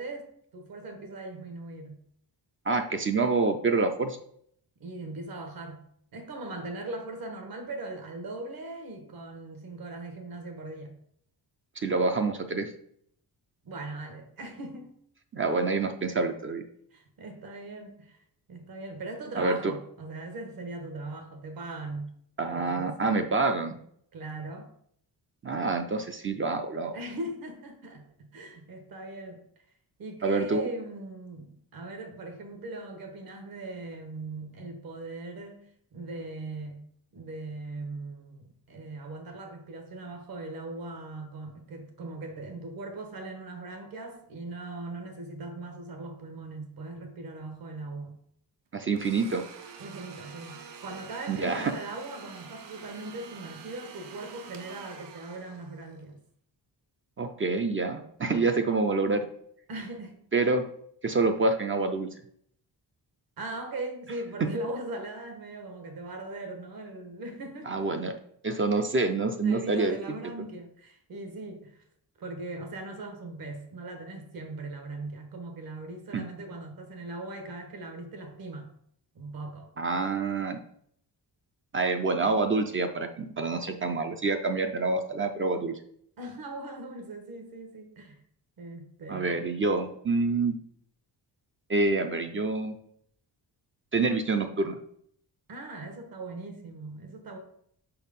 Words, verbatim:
tu fuerza empieza a disminuir Ah, que si no hago, pierdo la fuerza. y empieza a bajar. Es como mantener la fuerza normal, pero al, al doble y con cinco horas de gimnasio por día. Si lo bajamos a tres. Bueno, dale. Ah, bueno, ahí es más pensable todavía. Está bien, está bien. Pero es tu A ver, tú. trabajo. O sea, ese sería tu trabajo. Te pagan por Ah, ah, eso. me pagan. Claro. Ah, entonces sí, lo hago, lo hago. Está bien. ¿Y A ver, qué, tú. mm, a ver, por ejemplo, qué opinas de mm, el poder de, de mm, eh, aguantar la respiración abajo del agua, con- que como que te- en tu cuerpo salen unas branquias y no, no necesitas más usar los pulmones, podés respirar abajo del agua. Así infinito. Infinito, sí. Cuando cada vez que Ya. entras al agua, cuando estás totalmente sumergido, tu cuerpo genera que se abran unas branquias. Ok, ya. Ya sé cómo lograr. Pero que solo puedas en agua dulce. Ah, ok, sí, porque el agua salada es medio como que te va a arder, ¿no? El- Ah, bueno, eso no sé, no, sé- no sabría herida de la decirte, pero. branquia. Y sí, porque, o sea, no sos un pez, no la tenés siempre la branquia. Es como que la abrís solamente cuando estás en el agua y cada vez que la abrís te lastima. Un poco. Ah, ah, eh, bueno, agua dulce ya para, para no ser tan malo. Sí, a cambiar del agua salada, pero agua dulce. Agua dulce, sí, sí, sí. A ver, Este, y yo. mm, eh, a ver, yo. Tener visión nocturna. ah, eso está buenísimo. Eso está.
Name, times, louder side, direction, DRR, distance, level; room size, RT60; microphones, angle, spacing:
voice 1, 0.0-2.0 4.8-5.8 6.1-11.0 13.6-14.9 16.9-18.2 18.5-22.2 22.5-23.1 24.1-24.7 26.9-29.4 30.0-48.2 49.8-56.2 59.7-60.2 63.4-67.9 69.4-71.8 72.2-78.7 79.1-79.7 86.2-88.2 88.6-89.4 95.5-97.4, right 2 dB, 55° right, 5 dB, 1.3 m, -40 dB
voice 2, 2.7-4.2 11.8-12.7 15.3-16.6 19.4-19.7 22.4-23.8 25.4-26.9 30.2-30.7 48.7-49.4 51.3-51.7 57.2-59.3 60.3-60.7 61.0-62.1 67.7-68.1 68.4-70.0 76.1-76.2 79.8-80.6 81.7-85.7 89.1-90.5 91.7-92.8 93.9-94.8, right 3 dB, 30° right, 6 dB, 0.5 m, -27 dB
Domestic sounds home sounds, 49.0-56.0, right 6 dB, 90° right, 0.9 m, -47 dB
5.5 x 4.7 x 5.2 m, 0.67 s
wide cardioid pair, 175°, 41 cm